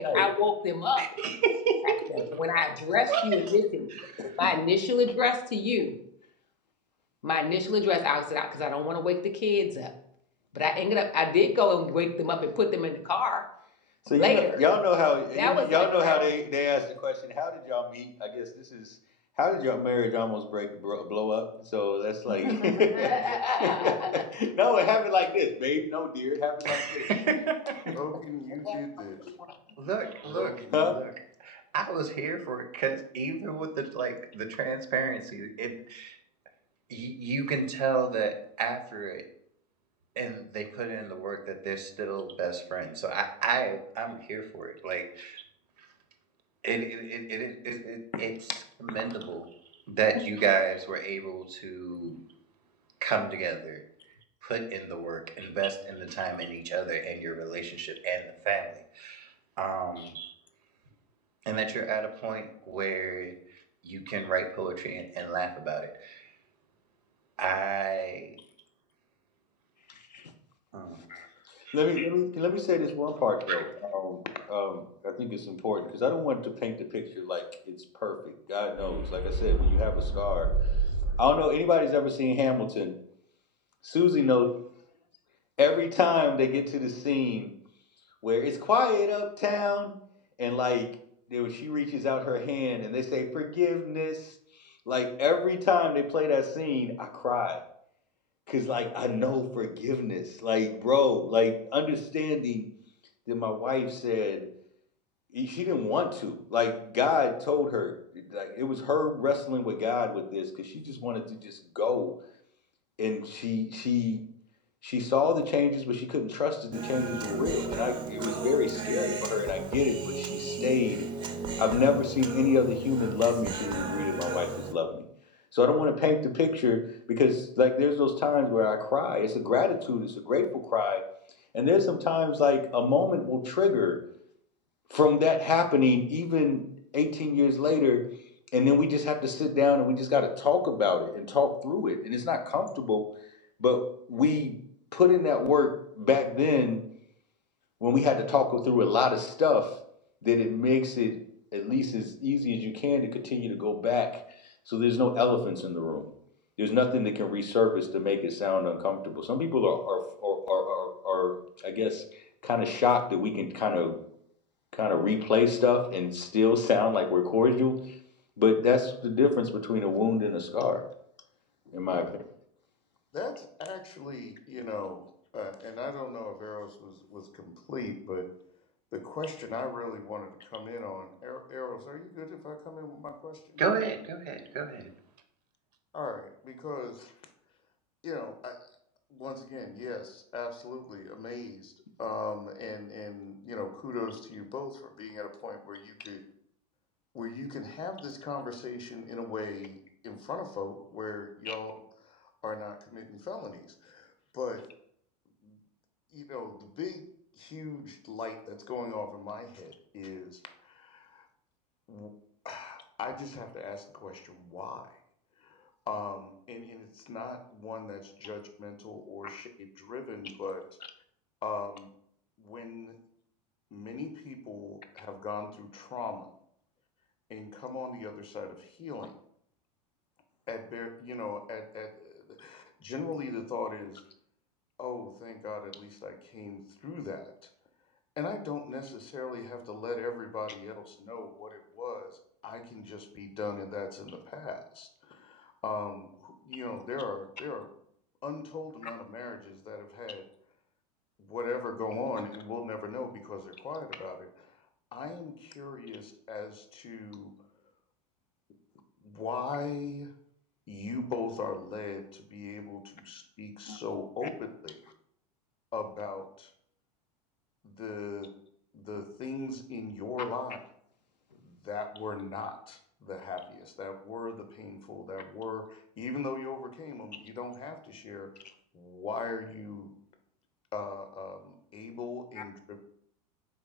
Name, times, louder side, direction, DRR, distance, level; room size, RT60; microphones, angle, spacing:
voice 1, 0.0-1.0 1.8-3.9 4.2-6.0 7.2-9.9 10.5-13.5 14.1-19.0 19.4-21.5 21.7-27.1 27.9-28.0 28.7-28.8 30.7-30.9 70.1-70.2 71.1-71.3 71.7-73.7 73.9-74.2 74.5-77.7 78.0-80.5 81.2-83.0 83.8-84.5 85.6-87.6 88.2-89.9 90.4-90.9 91.3-94.3 94.9-97.6 98.5-102.7 103.3-104.5 105.3-112.1 113.0-114.2 114.8-121.1 121.6-125.1 125.5-131.0 131.5-134.0 134.9-136.7 136.9-138.1 138.5-143.1 143.6-144.6 144.9-146.8 147.8-149.8 150.2-151.2 151.5-154.2 154.7-156.1 156.6-162.0 162.4-164.0 164.7-167.9 168.4-170.8 171.7-172.1 201.5-201.6 263.7-263.8, left 5 dB, 85° left, 8 dB, 0.4 m, -26 dB
voice 2, 1.0-2.6 3.1-3.6 4.0-4.4 26.6-27.9 29.8-30.5 30.9-31.1 31.4-36.2 36.9-39.2 40.2-45.4 46.6-49.5 49.9-52.2 53.0-53.8 54.4-60.3 61.5-66.3 67.4-68.4 70.7-71.0 71.7-71.8 73.5-73.6 183.6-184.9, right 6 dB, 70° right, 8 dB, 0.6 m, -32 dB
voice 3, 27.9-29.4 30.2-31.0 171.9-172.1 173.1-175.0 175.3-178.3 178.9-183.7 185.9-187.3 188.0-188.7 189.1-191.7 192.0-196.2 197.1-199.8 200.0-201.7 202.0-204.7 205.4-205.6 206.1-207.1 207.3-211.3 211.9-212.1 212.4-215.0 215.4-220.6 221.4-221.9 222.4-223.0 223.7-226.3 227.3-229.1 230.5-234.0 234.8-237.5 238.2-247.7 248.2-250.2 251.2-254.7 254.9-257.3 259.0-260.1 260.7-264.8 265.7-266.5 267.6-268.3 268.7-270.6 271.4-278.3 278.7-279.9 280.7-282.8, left 4 dB, 25° left, 7 dB, 0.5 m, -39 dB
sound 1, 78.8-81.6, right 2 dB, 90° right, 1.0 m, -27 dB
Human voice, 116.7-124.7, right 5 dB, 25° right, 0.4 m, -35 dB
4.1 x 3.3 x 2.4 m, 0.67 s
figure-of-eight pair, 85°, 21 cm